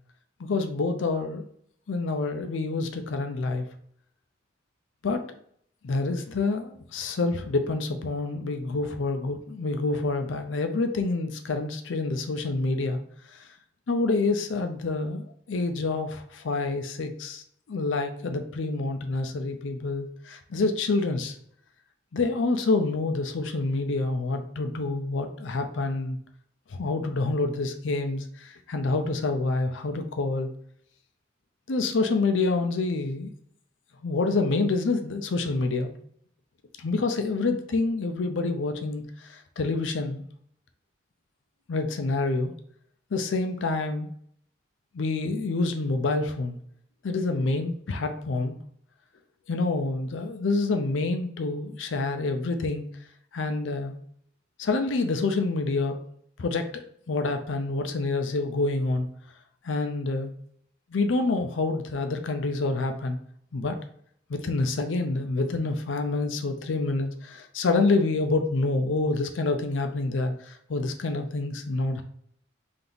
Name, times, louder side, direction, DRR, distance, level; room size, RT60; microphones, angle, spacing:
voice 1, 0.4-1.4 1.9-3.6 5.0-5.2 5.8-13.0 13.3-13.4 13.9-17.4 17.7-21.3 22.1-26.2 26.7-30.5 31.7-33.3 34.0-35.9 36.8-40.2 41.7-42.5 43.1-44.1 44.9-46.6 47.0-48.6 49.5-52.9 53.3-54.0 54.6-56.0 56.4-56.7 57.1-59.1 59.6-60.3 60.9-63.2 63.5-63.8 64.3-72.0, left 3 dB, 85° left, 7 dB, 0.5 m, -27 dB
3.5 x 2.8 x 3.9 m, 0.65 s
head